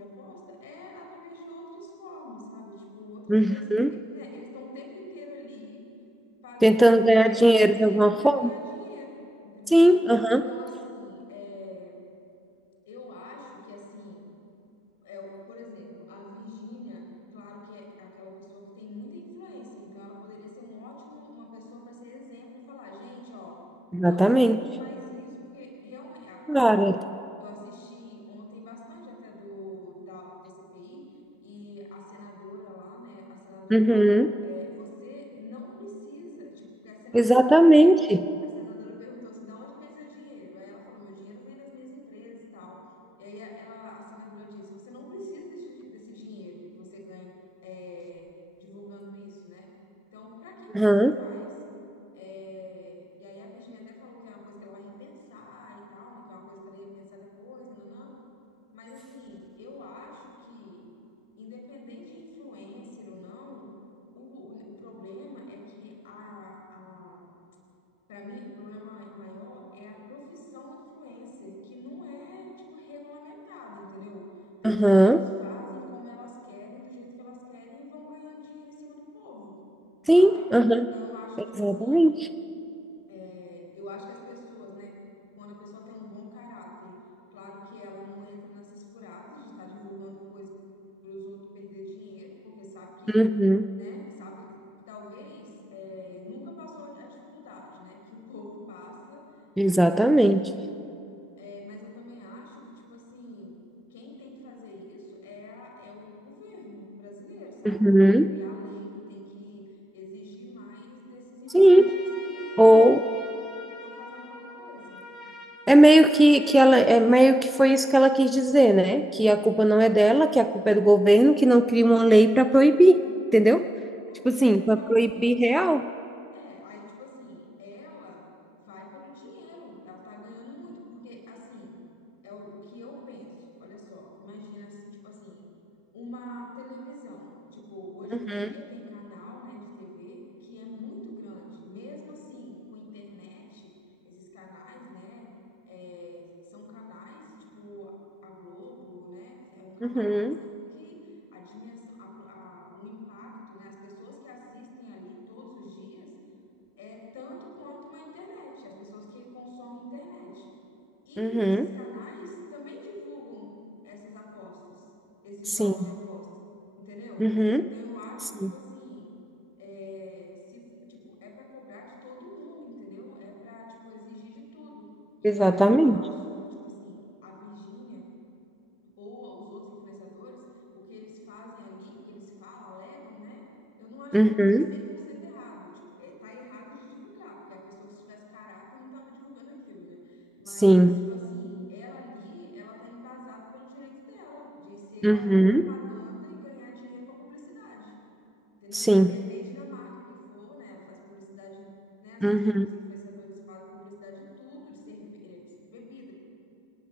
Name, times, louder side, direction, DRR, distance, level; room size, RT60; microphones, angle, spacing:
voice 1, 0.0-5.8 6.4-9.9 10.4-12.0 12.9-14.2 15.0-23.6 24.0-27.1 27.4-31.0 31.4-38.0 38.4-42.8 43.2-47.3 47.6-48.3 48.6-49.7 50.1-51.5 52.1-58.1 58.7-60.9 61.4-63.7 64.1-67.3 68.1-74.3 74.6-79.6 80.1-80.5 80.9-82.1 83.1-85.0 85.4-87.0 87.3-90.7 91.0-93.3 93.8-94.6 94.9-99.4 99.8-100.7 101.4-103.5 103.9-112.6 113.0-113.3 113.8-115.0 124.1-125.4 126.3-128.3 128.6-131.7 132.2-135.5 135.9-143.7 144.0-145.3 145.7-156.1 156.8-160.5 161.0-163.6 163.8-164.9 165.2-166.3 166.8-167.3 167.7-169.1 169.6-174.9 175.2-178.1 179.0-180.4 180.7-183.4 183.8-197.9 198.6-201.7 202.0-206.1, left 2 dB, 55° left, 3 dB, 4.3 m, -45 dB
voice 2, 3.3-3.9 6.6-8.5 9.7-10.4 23.9-24.6 26.5-27.0 33.7-34.3 37.1-38.2 50.7-51.1 74.6-75.2 80.1-80.9 81.6-82.1 93.1-93.6 99.6-100.4 107.6-108.3 111.5-112.0 112.6-113.1 115.7-123.0 123.3-123.7 124.2-125.8 138.3-138.5 149.8-150.4 161.2-161.7 165.6-165.7 167.2-167.6 168.4-168.5 175.2-176.0 184.1-184.7 190.6-191.0 195.0-195.7 198.7-199.1 202.2-202.7, right 1 dB, 5° right, 11 dB, 0.5 m, -18 dB
Trumpet, 111.5-118.0, left 2 dB, 25° left, 5.2 m, -45 dB
26.5 x 19.5 x 5.0 m, 2.7 s
figure-of-eight pair, 90°, 0 cm